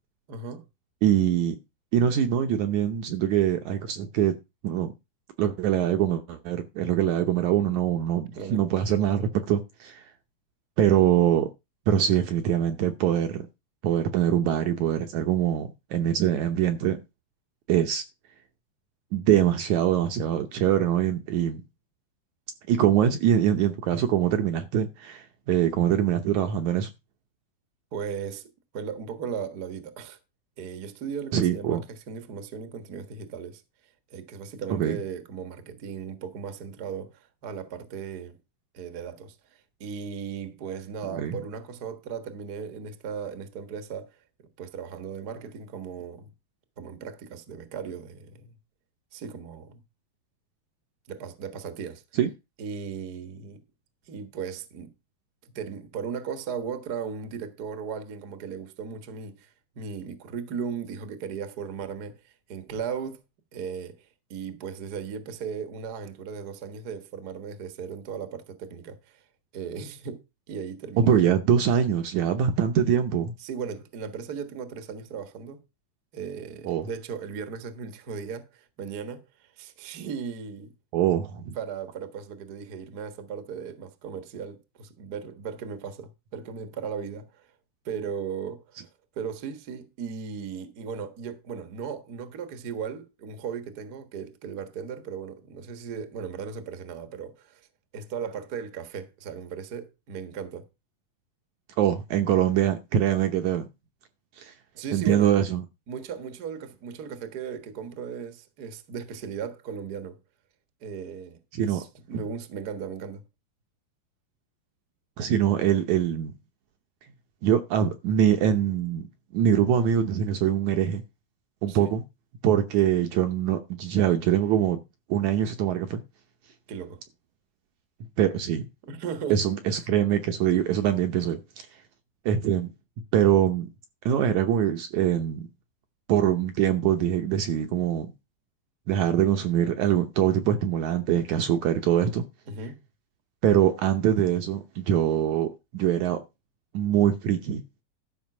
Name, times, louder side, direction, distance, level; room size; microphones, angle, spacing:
voice 1, 0.3-0.6 8.3-8.6 27.9-28.5 28.7-30.2 30.6-33.6 34.1-38.4 38.7-46.3 46.8-48.5 49.1-49.8 51.1-52.0 52.6-53.6 54.0-54.9 55.4-63.2 63.5-69.2 69.5-71.3 73.4-75.6 76.1-80.7 81.6-87.5 87.8-88.9 89.1-97.7 97.9-100.7 104.7-105.3 105.9-110.2 110.8-113.2 121.7-122.0 126.7-127.0 128.8-129.8 142.5-142.8, right 6 dB, 55° right, 1.0 m, -37 dB
voice 2, 1.0-1.6 1.9-4.3 4.6-4.9 5.4-10.0 10.8-11.5 11.9-13.5 13.8-17.0 17.7-18.0 19.1-21.6 22.7-26.9 31.3-31.8 34.7-35.0 41.2-41.4 52.2-52.3 71.0-73.3 76.7-76.9 80.9-81.5 101.8-103.7 104.4-104.5 104.9-105.6 111.5-111.8 112.1-112.2 115.2-116.3 117.4-119.1 119.3-121.0 121.6-122.0 122.4-124.8 125.1-126.0 128.2-128.6 129.3-131.4 132.3-132.7 133.1-133.7 134.1-135.5 136.1-138.1 138.9-142.2 143.4-146.2 146.7-147.6, right 10 dB, 70° right, 1.9 m, -23 dB
13.0 x 5.1 x 6.0 m
omnidirectional pair, 4.1 m